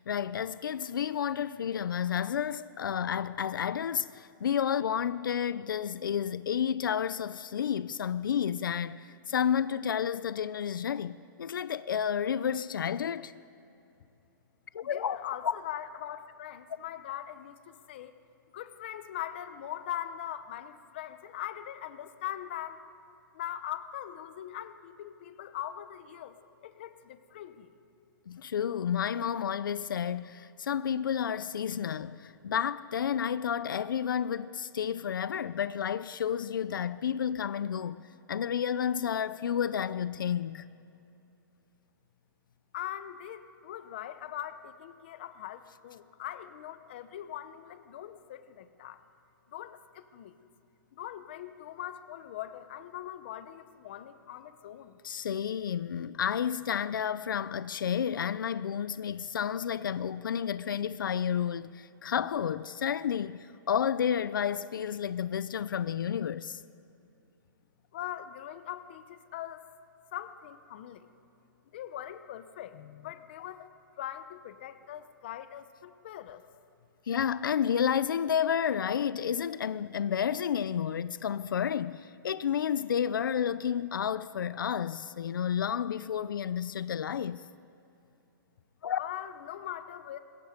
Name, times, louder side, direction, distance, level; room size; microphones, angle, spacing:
voice 1, 0.0-13.3 14.7-15.2 15.4-15.5 28.3-38.0 38.3-40.7 55.0-66.6 77.1-87.4 88.8-89.0, left 8 dB, 70° left, 0.6 m, -31 dB
voice 2, 14.8-18.1 18.5-22.8 23.3-26.3 26.6-27.7 42.7-49.0 49.5-50.3 51.0-55.0 67.9-69.7 70.1-71.1 71.7-73.7 74.0-76.4 89.0-90.2, left 11 dB, 30° left, 0.8 m, -41 dB
26.5 x 22.0 x 5.1 m
hypercardioid pair, 180°, 11 cm